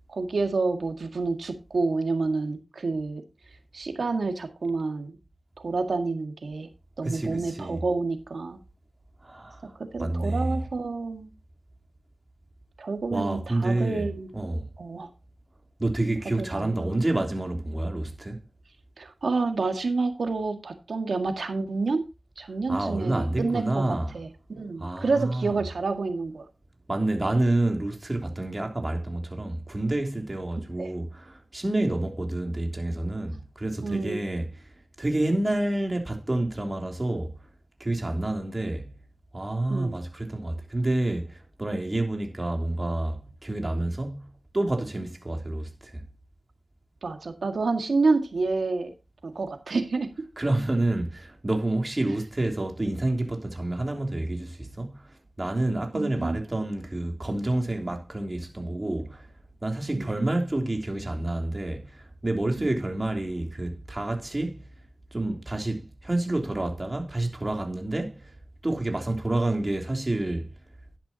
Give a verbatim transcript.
거기에서 뭐 누구는 죽고 왜냐면은 그 시간을 자꾸만 돌아다니는 게 너무 그치, 몸에 그치. 버거우니까. 그래서 그때도 맞네. 돌아와서 결국에는 와, 근데, 다들 어. 어 너 되게 기억 다들 잘한다. 말로 언제 마지막으로 본 거야, 로스트? 아 마지막으로 봤던 게 아마 작년? 아, 얼마 안 작년쯤에 끝낸 것 같아. 됐구나. 음 그래서 기억을 아, 잘하고 있는 거야. 맞네. 나는 로스트를 봤던 게 아까 말했던 것처럼 군대에 있을 네. 때여가지고 십 년이 넘었거든, 내 입장에서는. 그래서 음. 되게, 되게 옛날에 봤던 드라마라서 기억이 잘 안 나는데, 아, 음. 맞아. 그랬던 것 같아. 근데 너랑 얘기해보니까 뭔가 기억이 나면서 또 봐도 재밌을 것 같아, 로스트. 맞아. 나도 한 십 년 뒤에 볼 것 같아. 그러면은 너 그럼 혹시 로스트에서 또 인상 깊었던 장면 하나만 더 얘기해 줄 수 있어? 나는 아까 전에 음. 말했던 그 검정색 막 그런 게 있었던 거고, 난 사실 음. 결말 쪽이 기억이 잘 안 나는데 내 머릿속의 결말이 그 다 같이 좀 다시 현실로 돌아왔다가 다시 돌아갔는데 또 그게 막상 돌아간 게 사실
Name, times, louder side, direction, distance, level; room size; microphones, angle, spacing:
voice 1, 0.1-3.2 3.7-5.2 5.6-6.7 7.0-8.6 9.6-11.3 12.8-14.3 14.8-15.1 16.4-17.0 19.0-22.0 22.4-23.6 24.1-26.5 30.8-30.9 33.8-34.2 39.7-40.0 47.0-48.9 49.2-50.1 55.9-56.4 59.9-60.1 62.6-62.8, right 3 dB, 85° right, 2.0 m, -28 dB
voice 2, 7.0-7.8 9.2-9.6 10.0-10.6 13.1-14.1 14.3-14.7 15.8-18.4 22.7-24.1 24.8-25.5 26.9-34.4 35.0-37.3 37.8-38.9 39.3-44.3 44.5-46.0 50.4-59.3 59.6-64.6 65.1-68.3 68.6-70.5, right 2 dB, 30° right, 3.2 m, -28 dB
12.0 x 10.0 x 2.8 m
wide cardioid pair, 50°, 0 cm